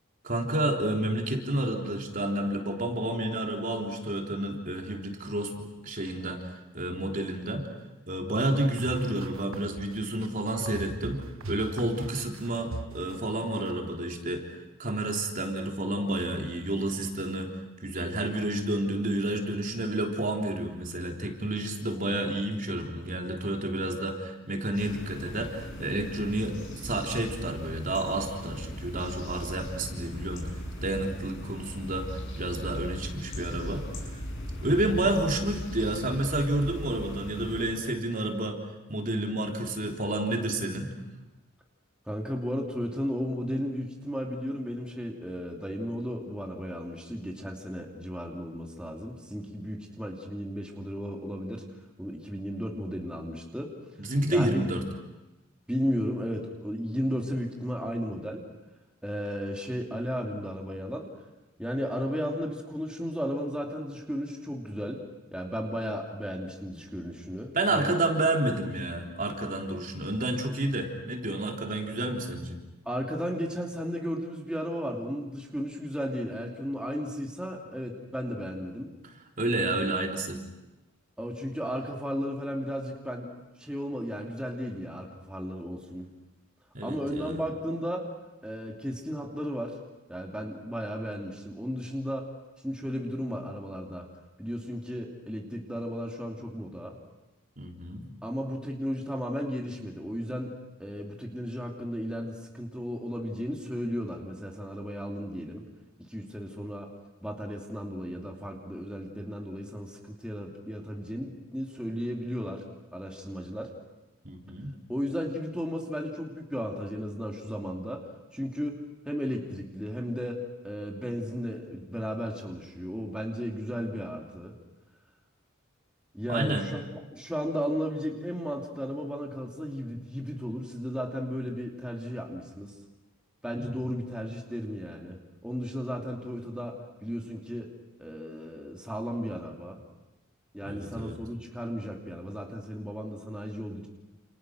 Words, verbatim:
Kanka e, memleketten aradı işte annemle babam. Babam yeni araba almış Toyota'nın e, hibrit cross şeyinden e, modelinden. E, bayağı da güzel duruyor. Ben biraz videosunu falan seyrettim. Böyle koltuk ısıtma e, falan var arabada işte. Kamera sistemleri falan bayağı iyi. Yol asistanı güzel. Her virajı döndüğünde viraj dönüşüne bile puan veriyor mesela. Teknolojisi de bayağı iyiymiş arabanın. Genelde Toyota biraz da mekaniğe dikkat eder. Elektroniği sa- şey tutar böyle daha az tutar çünkü daha çok arıza yapmasın diye biliyorum. Dayanıklılık konusunda biraz daha öne çıkmış bir araba. Öyle benim bayağı hoşuma gitti ya. Sen mesela gördün mü arabadan ya da böyle en sevdiğin araba modeli markası falan nedir senin? Kanka bu arada Toyota'nın o modelini büyük ihtimal biliyorum. Benim şey e, dayımın oğlu bu arabayı almıştı. Geçen sene civarında olması lazım. Sizinki büyük ihtimal iki bin yirmi beş modeli ola- olabilir. Bunu iki bin yirmi dört modelini almıştı. Bizimki de Yani yirmi dört. bilmiyorum, evet, o yirmi dört ise büyük ihtimal aynı model. E, şey Ali abim de arabayı alan. Yani arabayı aldığında biz konuştuğumuzda arabanın zaten dış görünüşü çok güzel. Yani ben bayağı beğenmiştim dış görünüşünü. Ben Yani arkadan beğenmedim ya. Arkadan duruşunu. Önden çok iyi de. Ne diyorsun arkadan güzel mi sence? arkadan geçen sende gördüğümüz bir araba vardı. Onun dış görünüşü güzel değil. Eğer ki onun aynısıysa evet, ben de beğenmedim. Öyle ya öyle aynısı. Ama çünkü arka farları falan birazcık ben şey olmadı yani, güzel değil ya arka farları olsun. Ama Evet ya. önden baktığında e, keskin hatları var. Yani ben bayağı beğenmiştim. Onun dışında şimdi şöyle bir durum var arabalarda. Biliyorsun ki elektrikli arabalar şu an çok moda. Hı hı. Ama bu teknoloji tamamen gelişmedi. O yüzden e, bu teknoloji hakkında ileride sıkıntı ol- olabileceğini söylüyorlar. Mesela sen arabayı aldın diyelim. iki üç sene sonra bataryasından dolayı ya da farklı özelliklerinden dolayı sana sıkıntı yarat- yaratabileceğini söyleyebiliyorlar araştırmacılar. Hı hı. O yüzden hibrit olması bence çok büyük bir avantaj en azından şu zamanda. Çünkü hem elektrikli hem de e, benzinle beraber çalışıyor. O bence güzel bir artı. Yani şu, Aynen. şu anda alınabilecek en mantıklı araba bana kalırsa hibrit, hibrit olur. Siz de zaten böyle bir tercih yapmışsınız. Bence doğru bir tercih derim yani. Onun dışında zaten Toyota'da biliyorsun ki eee, sağlam bir araba. Yani Evet sana evet. sorun çıkarmayacak bir araba. Zaten senin baban da sanayici olduğu için.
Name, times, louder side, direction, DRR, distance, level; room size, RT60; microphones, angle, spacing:
voice 1, 0.2-7.7 8.1-14.5 14.8-17.5 17.8-30.5 30.8-34.2 34.6-38.6 38.9-40.9 54.0-54.8 67.5-72.6 79.4-80.4 86.7-87.4 97.6-98.1 114.3-114.7 126.3-126.7 133.6-133.9 140.7-141.2, right 1 dB, 40° right, 2 dB, 3.7 m, -30 dB
sound 1, 8.4-13.7, right 2 dB, 75° right, 1.4 m, -40 dB
sound 2, 24.7-37.7, equal, 65° left, 7.6 m, -39 dB
voice 2, 42.1-51.6 52.0-53.7 54.3-54.6 55.7-58.4 59.0-61.1 61.6-65.0 65.3-67.9 72.8-78.9 81.2-86.1 86.8-88.1 88.4-89.8 90.1-92.3 92.6-94.1 94.4-97.0 98.2-105.6 106.1-106.9 107.2-112.6 112.9-113.7 114.9-118.0 118.3-124.5 126.1-126.9 127.1-132.7 133.4-137.7 138.0-139.8 140.5-143.9, equal, 5° right, -1 dB, 2.8 m, -34 dB
29.5 x 29.0 x 6.4 m, 1.0 s
head